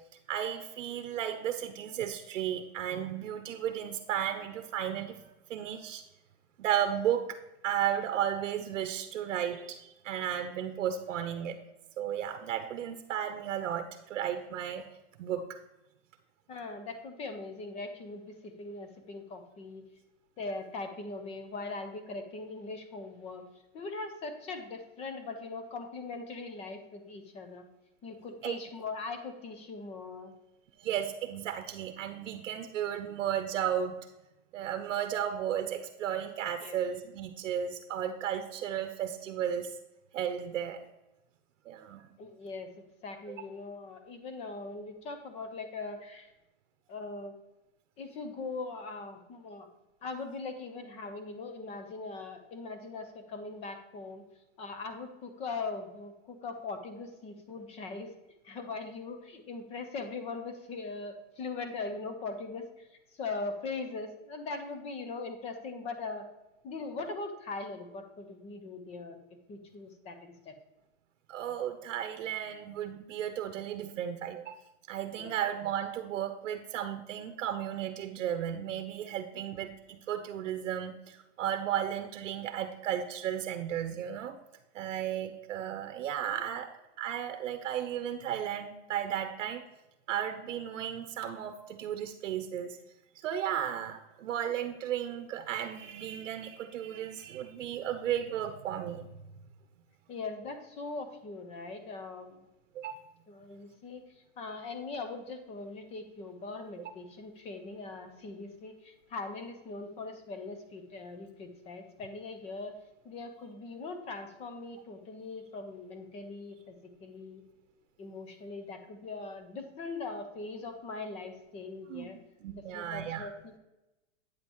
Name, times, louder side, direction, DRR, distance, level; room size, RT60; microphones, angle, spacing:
voice 1, 0.3-5.2 5.5-6.0 6.6-7.4 7.6-11.6 12.0-14.9 15.2-15.4 28.4-28.6 30.8-34.0 34.5-39.7 40.1-40.8 41.7-42.1 43.3-43.4 71.3-74.6 74.9-84.3 84.7-86.7 87.0-89.6 90.1-92.8 93.2-99.1 102.7-103.0 121.9-122.1 122.4-123.3, right 10 dB, 75° right, 8 dB, 0.8 m, -34 dB
voice 2, 16.5-19.8 20.4-23.4 23.7-27.6 28.0-30.3 36.6-36.8 42.2-42.7 43.0-46.3 46.9-47.3 48.0-49.7 50.0-54.2 54.6-58.1 58.4-62.9 63.2-66.3 66.6-69.2 69.5-70.5 75.2-75.3 86.3-86.4 100.1-102.4 103.3-104.0 104.4-112.8 113.0-116.8 117.0-117.4 118.0-122.2 122.5-123.6, left 3 dB, 15° left, 7 dB, 0.7 m, -40 dB
9.1 x 7.5 x 3.0 m, 0.98 s
supercardioid pair, 155°, 37 cm